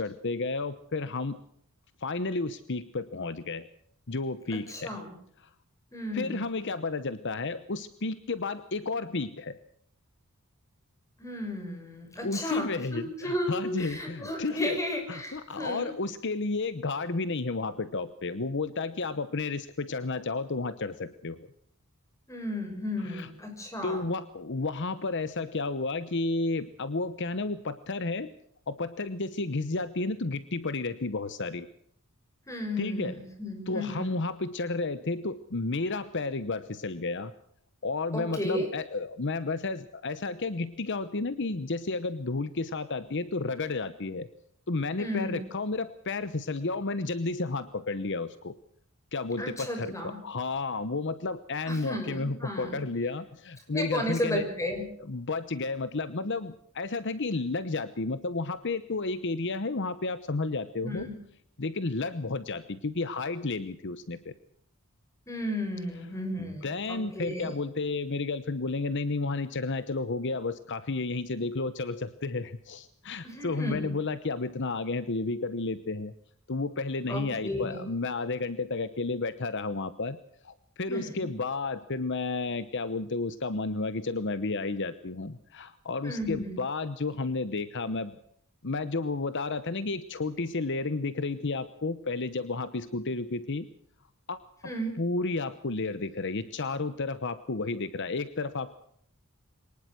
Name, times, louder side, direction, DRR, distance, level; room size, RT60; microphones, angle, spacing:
voice 1, 0.0-1.4 2.0-3.7 4.1-5.0 6.1-9.6 12.2-14.8 15.1-21.5 23.0-23.3 23.8-28.3 28.7-31.7 32.8-33.2 33.7-37.3 37.8-44.3 44.7-48.5 49.1-54.4 55.1-61.1 61.6-64.3 66.4-76.1 76.5-80.2 80.4-88.1 88.6-93.7 94.3-98.7, left 3 dB, 55° left, 13 dB, 1.0 m, -32 dB
voice 2, 4.5-5.1 5.9-6.3 11.2-15.9 22.3-24.1 32.5-34.1 38.1-38.7 45.0-45.4 49.4-50.2 51.7-52.8 53.7-54.8 60.8-61.1 65.3-67.5 73.2-73.9 77.1-77.8 80.9-81.3 86.0-86.5 94.6-94.9, left 1 dB, 15° left, 4 dB, 6.5 m, -34 dB
23.5 x 19.5 x 6.3 m, 0.66 s
head